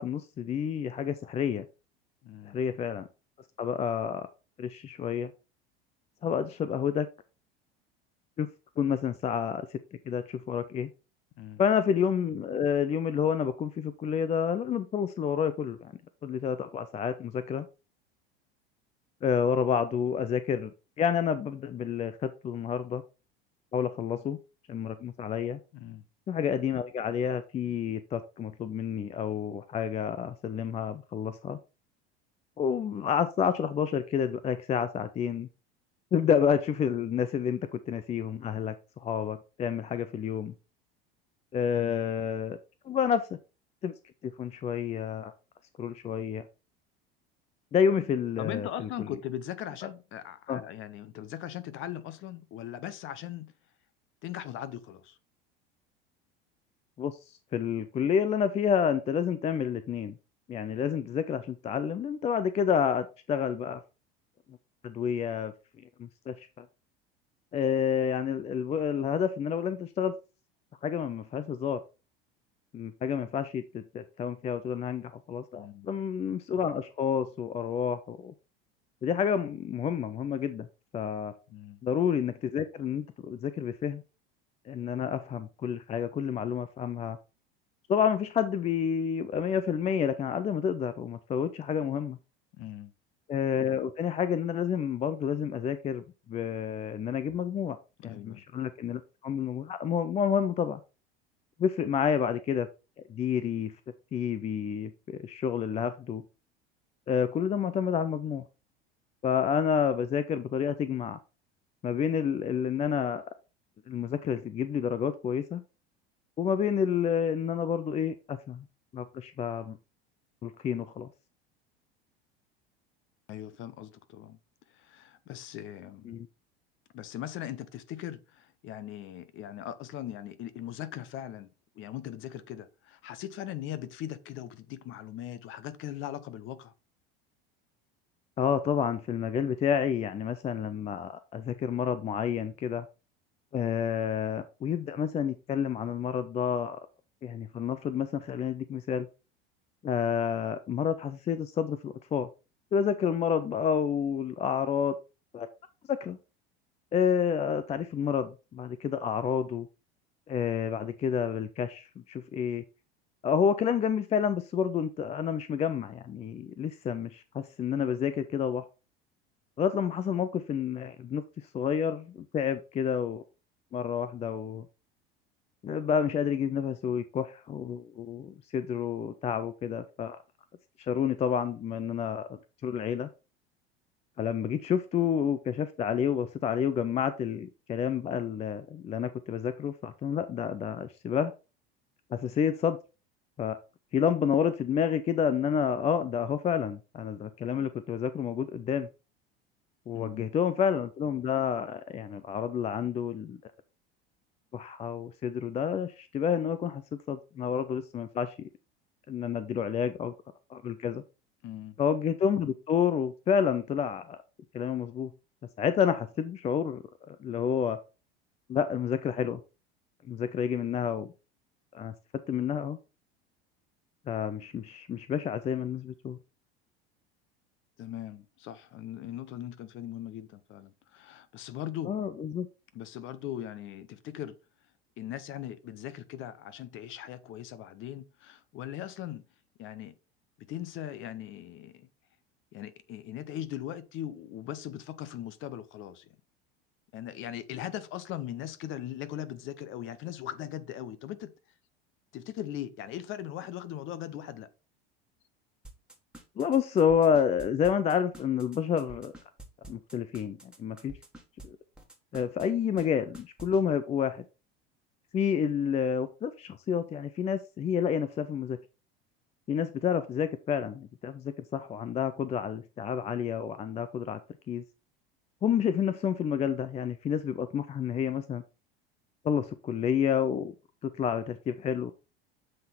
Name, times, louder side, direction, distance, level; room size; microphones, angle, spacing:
voice 1, 0.0-1.7 2.4-3.1 3.6-4.3 4.6-5.3 6.2-7.1 8.4-8.5 8.8-9.8 10.1-10.9 11.6-15.9 16.2-17.7 19.2-20.7 21.0-23.0 23.7-24.4 24.7-25.6 26.3-31.6 32.6-35.5 36.1-40.5 41.5-42.6 42.9-43.3 43.8-43.9 44.2-45.3 45.8-46.4 47.7-49.1 50.5-50.6 57.0-57.2 57.5-60.1 60.5-63.8 64.8-65.5 66.0-66.7 67.5-70.1 70.8-71.8 72.7-78.3 79.0-80.7 80.9-81.3 81.8-84.0 84.7-87.2 87.9-92.2 93.3-96.0 96.3-97.8 98.0-100.8 101.6-102.7 103.1-103.7 104.1-106.2 107.1-108.4 109.2-111.2 111.8-113.2 113.9-115.6 116.4-118.7 118.9-119.8 120.4-121.1 126.1-126.3 138.4-142.9 143.5-146.9 147.2-149.1 149.8-152.3 152.7-154.9 155.3-155.5 155.9-156.2 156.9-159.7 160.3-162.6 163.2-168.6 169.6-171.2 171.5-173.2 173.7-174.7 175.6-180.2 180.8-182.3 182.6-183.1 184.2-191.3 192.1-192.8 193.4-193.6 193.9-198.9 199.9-203.4 204.5-206.8 207.1-208.5 209.1-210.1 210.5-211.0 211.8-214.2 214.5-215.1 215.6-217.8 218.5-219.4 220.1-221.1 221.7-221.9 222.3-222.8 224.1-226.2 231.9-232.5 256.4-259.1 259.7-260.9 261.4-261.6 262.1-264.2 265.1-268.6 269.5-274.2 274.5-274.6 275.4-278.4 279.2-280.5 280.8-281.9, left 8 dB, 20° left, 0.4 m, -29 dB
voice 2, 2.2-2.6 11.4-11.6 25.7-26.0 41.7-42.0 48.4-53.5 54.2-55.2 75.6-75.9 81.5-81.8 92.5-92.9 98.0-98.4 123.3-124.4 124.7-126.1 126.9-131.5 131.8-136.7 199.9-200.3 211.4-211.8 227.8-231.9 232.7-234.3 235.0-239.2 239.6-240.0 240.4-241.9 242.5-246.2 246.9-251.3 252.1-254.5, left 12 dB, 40° left, 0.8 m, -39 dB
sound 1, 255.6-261.4 261.8-262.5 262.8-262.9 263.1-263.6, right 2 dB, 5° right, 1.6 m, -48 dB
7.6 x 3.7 x 4.1 m
figure-of-eight pair, 75°, 31 cm